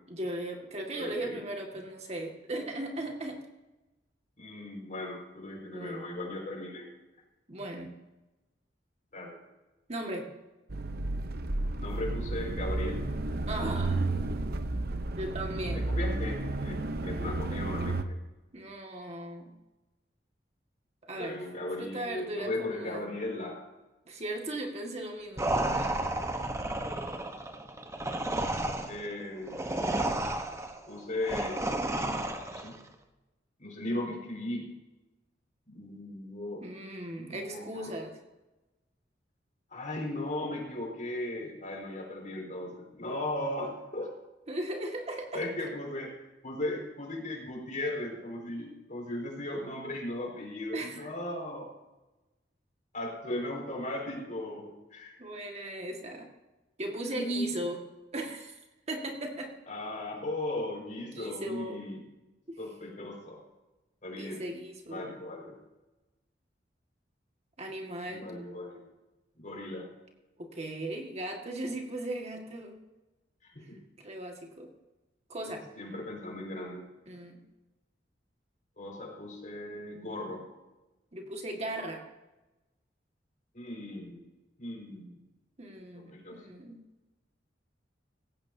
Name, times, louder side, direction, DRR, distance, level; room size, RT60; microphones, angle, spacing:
voice 1, 0.1-3.4 5.6-6.1 7.5-7.9 9.9-10.3 13.5-14.1 14.4-14.6 15.2-15.8 18.5-19.5 21.0-21.4 21.8-23.0 24.1-26.0 36.6-38.1 44.5-45.5 50.7-51.1 55.2-56.3 56.8-57.8 58.1-58.6 58.9-59.5 61.0-61.8 62.5-62.6 64.2-65.0 67.6-68.3 70.4-72.8 73.6-73.7 74.0-74.7 75.3-75.7 77.1-77.4 81.1-82.0 85.6-86.8, right 1 dB, 40° right, 2 dB, 1.9 m, -37 dB
voice 2, 1.0-1.4 4.4-6.9 9.1-9.4 11.8-13.0 15.7-18.2 21.1-23.6 28.9-29.6 30.9-31.6 32.5-32.8 33.6-34.7 35.7-36.6 37.2-37.9 39.7-44.1 45.3-51.7 52.9-55.2 57.0-57.4 59.7-62.0 62.6-63.4 64.0-64.4 64.9-65.6 68.1-68.9 69.4-69.9 73.4-73.8 75.5-76.8 78.8-80.4 83.5-84.3 84.6-85.2 86.1-86.6, left 1 dB, 45° left, -1 dB, 5.2 m, -37 dB
sound 1, 10.7-18.0, right 2 dB, 60° right, 0.8 m, -32 dB
sound 2, 25.4-32.8, right 1 dB, 15° right, 1.1 m, -32 dB
17.5 x 16.5 x 2.8 m, 1.1 s
head